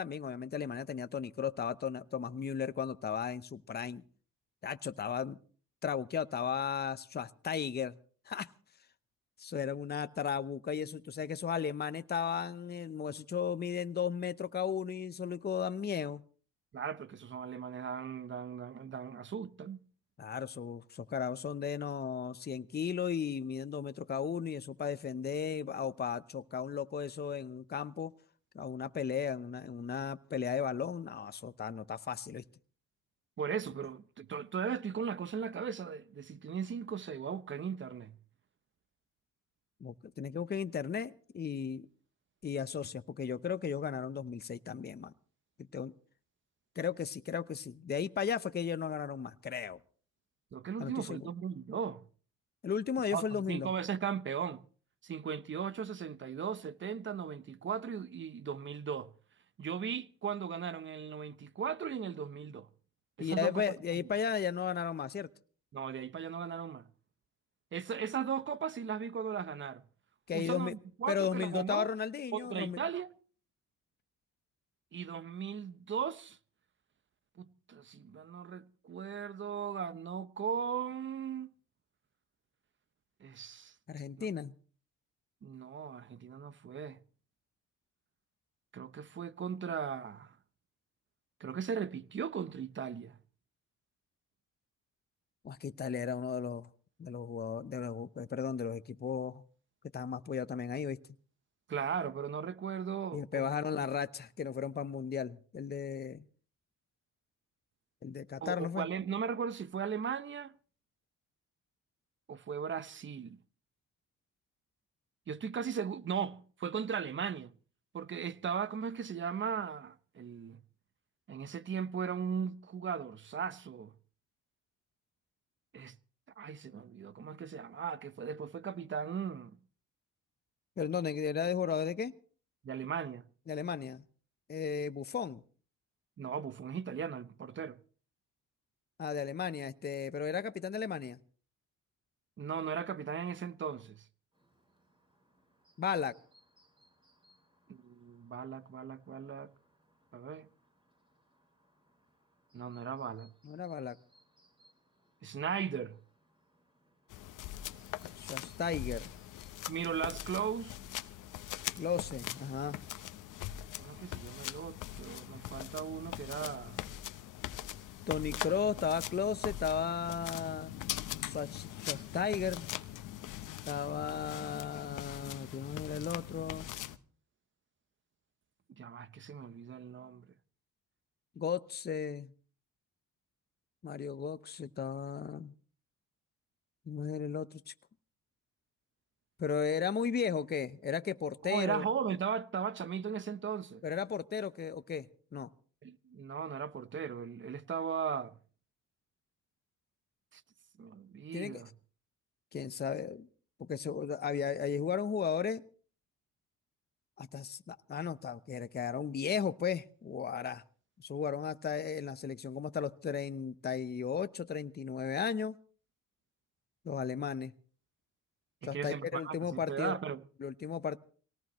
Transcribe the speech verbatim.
también, obviamente Alemania tenía a Toni Kroos, estaba Ton- Thomas Müller cuando estaba en su prime. Tacho, estaba trabuqueado, estaba Schweinsteiger. Eso era una trabuca y eso, tú sabes que esos alemanes estaban, eh, como esos ocho miden dos metros cada uno y solo y dan miedo. Claro, porque esos son alemanes, dan, dan, dan, dan- asustan. Claro, esos, esos carajos son de no cien kilos y miden dos metros cada uno y eso para defender pa- o para chocar a un loco eso en un campo, a una pelea, en una, en una pelea de balón, no, eso está, no está fácil, ¿viste? Por eso, pero t- to- todavía estoy con la cosa en la cabeza de, de si tienen cinco o seis, voy a buscar en internet. Busca- Tienes que buscar en internet y, y asocias, porque yo creo que ellos ganaron dos mil seis también, man. Que tengo- Creo que sí, creo que sí. De ahí para allá fue que ellos no ganaron más, creo. Creo que el No último estoy fue el seguro. dos mil dos. El último de ellos fue el Wow, dos mil cinco dos. veces campeón. cincuenta y ocho, sesenta y dos, setenta, noventa y cuatro y, cuatro y y dos mil dos. Yo vi cuando ganaron en el noventa y cuatro y en el dos mil dos. Y Esas ya dos copas. después- de ahí para allá ya no ganaron más, ¿cierto? No, de ahí para allá no ganaron más. Esa- esas dos copas sí las vi cuando las ganaron. Que ahí Usa dos mil, noventa y pero cuatro que las dos mil dos estaba ganó Ronaldinho, contra dos mil Italia y dos mil dos, puta, si mal no recuerdo, ganó con... Es, no, Argentina. no, Argentina no fue. Creo que fue contra... Creo que se repitió contra Italia. O es que Italia era uno de los, de los jugadores, de los, eh, perdón, de los equipos que estaban más apoyados también ahí, ¿viste? Claro, pero no Y recuerdo después con... bajaron la racha, que no fueron para el Mundial. El de, el de O, Qatar, o ¿no fue fue? Ale- no me recuerdo si fue Alemania o fue Brasil. Yo estoy casi seguro, no, fue contra Alemania, porque estaba, ¿cómo es que se llama? El, en ese tiempo era un jugadorzazo. Es- ay, se me olvidó, ¿cómo es que se llamaba? Que fue, después fue capitán ¿Pero dónde? ¿Era de jugador de qué? de Alemania. De Alemania. Eh, Buffon. No, Buffon es italiano, el portero. Ah, de Alemania, este, pero era capitán de Alemania. No, no era capitán en ese entonces. Balak. Mm, Balak, Balak, Balak. A ver, no, no era Balak. No era Balak. Snyder. Schweinsteiger. Miroslav Klose. Klose. Ajá. ¿Cómo es que se llama el otro? Nos falta uno que era. Tony Kroos, estaba Klose, estaba Schwarz- Schweinsteiger, estaba. ¿Quién era el otro? Ya va, es que se me olvida el nombre. Götze, Mario Götze, estaba. ¿Quién era el otro chico? Pero era muy viejo, ¿o qué? ¿Era que No, era portero? joven, estaba, estaba chamito en ese entonces. ¿Pero era portero qué, o qué? No. Él- No, no era portero, él, él estaba. Se me Tiene que. olvida. ¿Quién sabe? Porque se- había, ahí jugaron jugadores hasta. Ah, no, hasta que quedaron viejos, pues. Guará. Esos jugaron hasta en la selección como hasta los treinta y ocho, treinta y nueve años, los alemanes. O Es sea, que hasta ellos ahí siempre el fueron hasta último cierta edad, partido, pero el último partido.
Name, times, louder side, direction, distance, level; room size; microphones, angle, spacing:
voice 1, 0.0-4.0 4.6-5.4 5.8-8.0 8.3-8.5 9.4-16.2 20.2-28.1 28.5-32.4 39.8-41.9 42.4-45.1 45.7-45.9 46.8-49.8 50.8-51.3 52.6-53.7 63.2-65.3 70.3-70.7 71.1-72.8 83.9-84.5 95.4-96.7 97.0-99.4 99.9-101.0 103.1-106.2 108.0-108.9 130.8-132.1 133.5-134.0 134.5-135.4 139.0-141.2 145.8-146.1 153.4-154.0 158.2-159.1 161.8-162.8 168.1-170.7 171.2-172.7 173.6-176.7 181.4-182.3 183.8-185.5 186.9-187.7 189.4-191.9 193.8-195.5 201.3-201.6 202.5-203.3 203.6-205.6 207.2-210.6 211.0-215.6 216.8-217.5 218.6-220.0 220.4-221.0, left 7 dB, 35° left, 0.8 m, -35 dB
voice 2, 16.7-19.8 33.4-38.2 50.5-52.0 53.1-54.6 55.0-59.1 59.6-62.7 63.2-63.5 64.0-64.1 65.7-66.9 67.7-69.8 70.3-71.9 72.3-73.1 74.9-76.4 77.4-81.5 83.2-83.7 84.2-84.3 85.4-87.0 88.7-90.4 91.4-93.2 101.7-103.5 108.4-110.5 112.3-113.4 115.3-117.5 117.9-120.6 121.3-123.9 125.7-126.0 126.4-129.5 132.6-133.2 136.2-137.8 142.4-144.0 147.7-149.5 150.1-150.5 152.5-153.3 155.2-156.0 159.7-160.8 163.8-166.8 178.8-180.3 191.4-193.8 195.8-198.4 200.3-200.4 200.8-201.7 218.7-220.2, right 7 dB, 40° right, 0.8 m, -37 dB
Chirp tweet, 144.3-159.8, equal, 15° right, 8.0 m, -70 dB
sound 1, 157.1-177.0, left 13 dB, 85° left, 1.0 m, -42 dB
25.0 x 18.5 x 3.1 m
cardioid pair, 90°, 30 cm